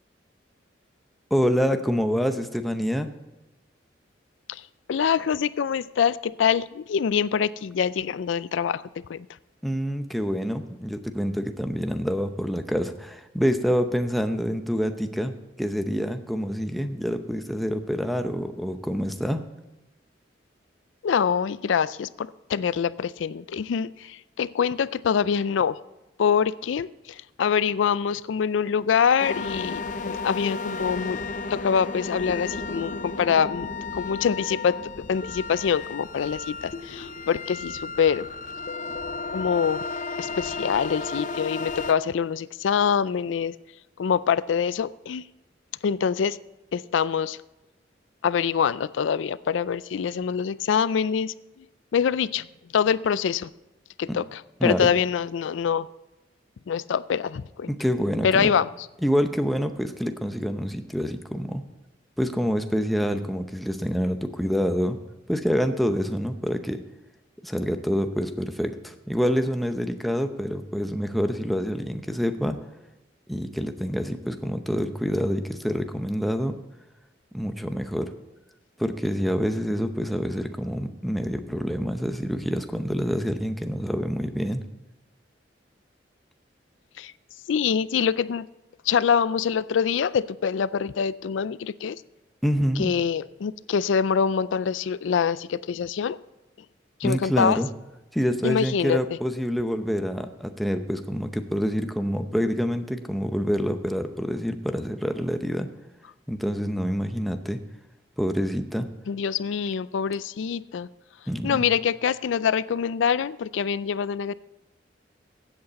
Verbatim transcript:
Hola, ¿cómo vas, Estefanía? Hola José, ¿cómo estás? ¿Qué tal? Bien, bien por aquí, ya llegando del trabajo, te cuento. Mm, qué bueno, yo te cuento que también andaba por la casa. Ve, estaba pensando en tu gatica, ¿qué sería? ¿Cómo sigue? ¿Ya la pudiste hacer operar o, o cómo está? No, y gracias por tenerla presente. Te cuento que todavía no, porque averiguamos como en un lugar y había como, mu- tocaba pues hablar así como, como para, con mucha anticipa- anticipación como para las citas, porque sí, súper como especial el sitio y me tocaba hacerle unos exámenes como parte de eso. Entonces, estamos averiguando todavía para ver si le hacemos los exámenes, mejor dicho, todo el proceso que toca, pero Ay, todavía no, no, no, no está operada, te cuento. qué bueno, qué Pero ahí bueno. vamos. Igual que bueno, pues que le consigan un sitio así como, pues como especial, como que si les tengan a tu cuidado, pues que hagan todo eso, ¿no? Para que salga todo pues perfecto. Igual eso no es delicado, pero pues mejor si lo hace alguien que sepa y que le tenga así pues como todo el cuidado y que esté recomendado, mucho mejor. Porque si a veces eso pues sabe ser como medio problema esas cirugías cuando las hace alguien que no sabe muy bien. Sí, sí, lo que charlábamos el otro día de tu, pe- la perrita de tu mami, creo que es, Ujú. que, que se demoró un montón la, ci- la cicatrización, que Mm, me contabas. claro, sí, hasta decían que era Imagínate. posible volver a, a tener, pues como que por decir, como prácticamente como volverla a operar, por decir, para cerrar la herida. Entonces, no, imagínate, pobrecita. Dios mío, pobrecita. No, Mm, mira que acá es que nos la recomendaron porque habían llevado una gatita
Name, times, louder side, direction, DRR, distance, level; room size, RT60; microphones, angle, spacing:
voice 1, 1.3-3.1 9.6-19.4 54.1-54.2 54.6-54.9 57.7-58.5 59.0-61.6 62.2-65.0 65.3-66.8 67.4-72.6 73.3-76.6 77.3-78.1 78.8-84.6 92.4-92.9 97.0-97.7 98.1-105.7 106.3-107.6 108.2-108.9 111.3-111.6, equal, ahead, 6 dB, 0.7 m, -27 dB
voice 2, 4.9-8.8 9.1-9.3 21.0-25.8 26.2-31.2 31.5-34.8 35.1-38.3 39.3-39.8 40.2-43.5 44.0-45.3 45.8-46.4 46.7-47.4 48.2-51.3 51.9-52.5 52.7-53.5 54.0-55.9 56.7-57.7 58.2-58.7 87.0-87.1 87.5-88.5 88.9-92.0 92.8-96.2 97.0-97.6 98.4-99.0 109.1-110.9 111.4-114.3, left 7 dB, 85° left, 17 dB, 0.4 m, -25 dB
sound 1, 29.2-41.9, left 3 dB, 45° left, 0.6 m, -33 dB
15.5 x 8.1 x 4.1 m, 1.0 s
head